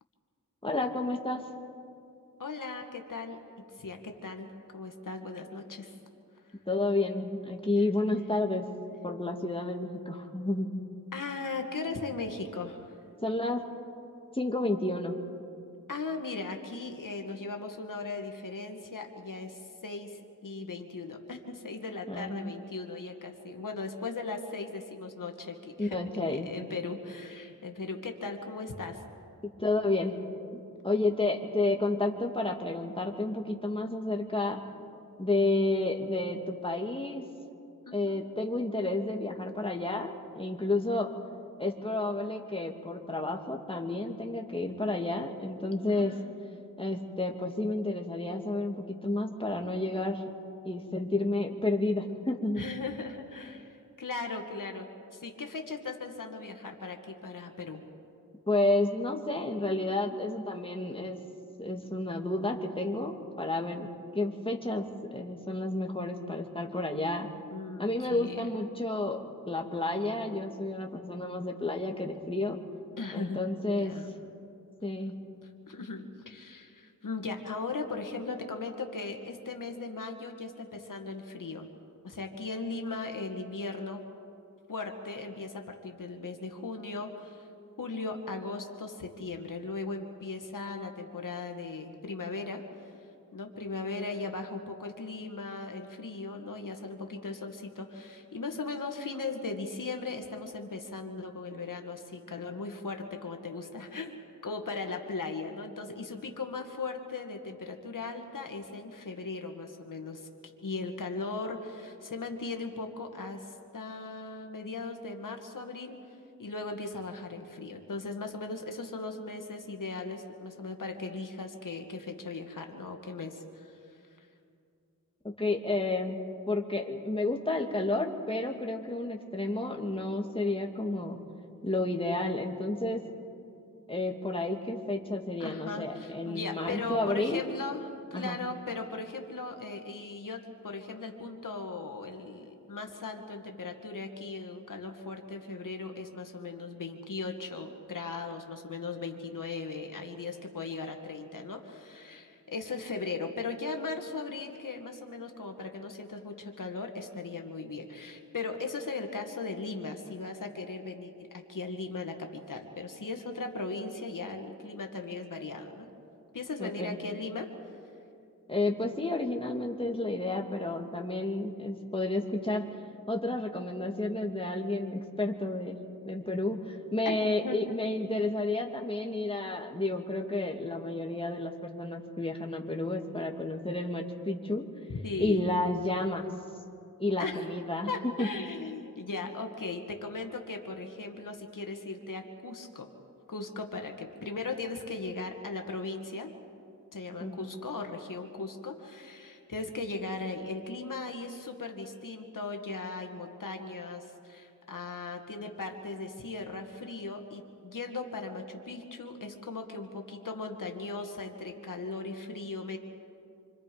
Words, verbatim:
Hola, ¿cómo estás? Hola, ¿qué tal? Itzia, ¿qué tal? ¿Cómo estás? Buenas noches. ¿Todo bien? Aquí buenas tardes por la Ciudad de México. Ah, ¿qué hora es en México? Son las cinco veintiuno. Ah, mira, aquí eh, nos llevamos una hora de diferencia, ya es seis y veintiuno, seis de la tarde, Ah, veintiuno, ya casi. Bueno, después de las seis decimos noche aquí noche ahí. en Perú. En Perú, ¿qué tal? ¿Cómo estás? Todo bien. Oye, te, te contacto para preguntarte un poquito más acerca de, de tu país. Ujú. Eh, tengo interés de viajar para allá e incluso es probable que por trabajo también tenga que ir para allá. Entonces, Ah, este, pues sí me interesaría saber un poquito más para no llegar y sentirme perdida. claro, claro. Sí, ¿qué fecha estás pensando viajar para aquí, para Perú? Pues no sé, en realidad eso también es, es una duda que tengo para ver qué fechas eh, son las mejores para estar por allá. A Mm, mí me gusta sí. mucho la playa, yo soy una persona más de playa que de frío, Ya. entonces, sí. Mm, Ya, ahora, por ejemplo, te comento que este mes de mayo ya está empezando el frío. O sea, aquí en Lima el invierno fuerte empieza a partir del mes de junio, julio, agosto, septiembre. Luego empieza la temporada de primavera, ¿no? Primavera ya baja un poco el clima, el frío, ¿no? Ya sale un poquito de solcito. Y más o menos fines de diciembre estamos empezando con el verano así, calor muy fuerte como te gusta, como para la playa, ¿no? Entonces, y su pico más fuerte de temperatura alta es en febrero más o menos. Y el calor se mantiene un poco hasta mediados de marzo, abril. Y luego empieza a bajar el frío. Entonces, más o menos, esos son los meses ideales, más o menos para que elijas qué, qué fecha viajar, ¿no? O qué mes. Ok, eh, porque me gusta el calor, pero creo que un extremo no sería como lo ideal. Entonces, eh, por ahí, ¿qué fecha sería? No Ajá, sé, en ya, marzo, pero por abril. ejemplo, Ajá. claro, pero por ejemplo, eh, y yo, por ejemplo, el punto el más alto en temperatura aquí, un calor fuerte en febrero, es más o menos veintiocho grados, más o menos veintinueve. Hay días que puede llegar a treinta, ¿no? Eso es febrero, pero ya marzo, abril, que más o menos como para que no sientas mucho calor, estaría muy bien. Pero eso es en el caso de Lima, si vas a querer venir aquí a Lima, la capital. Pero si es otra provincia, ya el clima también es variado, ¿no? ¿Piensas venir Ok. aquí a Lima? Eh, pues sí, originalmente es la idea, pero también es, podría escuchar otras recomendaciones de alguien experto de, de en Perú. Me, y me interesaría también ir a, digo, creo que la mayoría de las personas que viajan a Perú es para conocer el Machu Picchu y Sí. las llamas y la comida. Ya, ok. Te comento que, por ejemplo, si quieres irte a Cusco, Cusco para que primero tienes que llegar a la provincia, se llama Ujú. Cusco o región Cusco. Tienes que llegar ahí. El clima ahí es súper distinto, ya hay montañas, ah, tiene partes de sierra, frío, y yendo para Machu Picchu es como que un poquito montañosa entre calor y frío,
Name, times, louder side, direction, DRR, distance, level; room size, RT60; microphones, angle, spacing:
voice 1, 0.6-1.4 6.7-8.7 9.0-10.7 13.2-13.6 14.3-15.2 22.1-22.5 25.8-26.5 29.4-30.2 30.8-34.6 35.2-37.2 37.9-41.1 41.6-46.1 46.8-50.2 50.6-52.6 58.5-61.2 61.6-67.3 67.8-72.6 73.1-73.9 74.8-75.1 125.2-131.2 131.6-133.0 133.9-137.4 138.1-138.4 166.6-167.0 168.5-172.7 173.1-175.8 176.0-184.6 185.2-186.3 187.0-187.9 188.2-188.3 197.2-197.4, left 2 dB, 15° left, 1 dB, 2.7 m, -31 dB
voice 2, 2.4-3.4 3.7-4.5 4.7-6.0 11.1-13.0 15.9-26.0 26.2-29.0 37.9-38.2 45.9-46.4 52.6-57.8 67.5-68.5 73.0-73.4 73.8-74.1 75.7-81.7 82.0-84.0 84.7-87.5 87.8-92.6 93.3-104.2 104.4-116.0 116.4-123.9 135.4-165.9 166.3-167.5 177.1-177.8 185.0-185.4 187.2-187.5 187.9-192.9 193.3-196.3 196.9-212.8, left 3 dB, 70° left, 4 dB, 1.9 m, -38 dB
27.5 x 25.5 x 5.3 m, 2.5 s
cardioid pair, 45°, 33 cm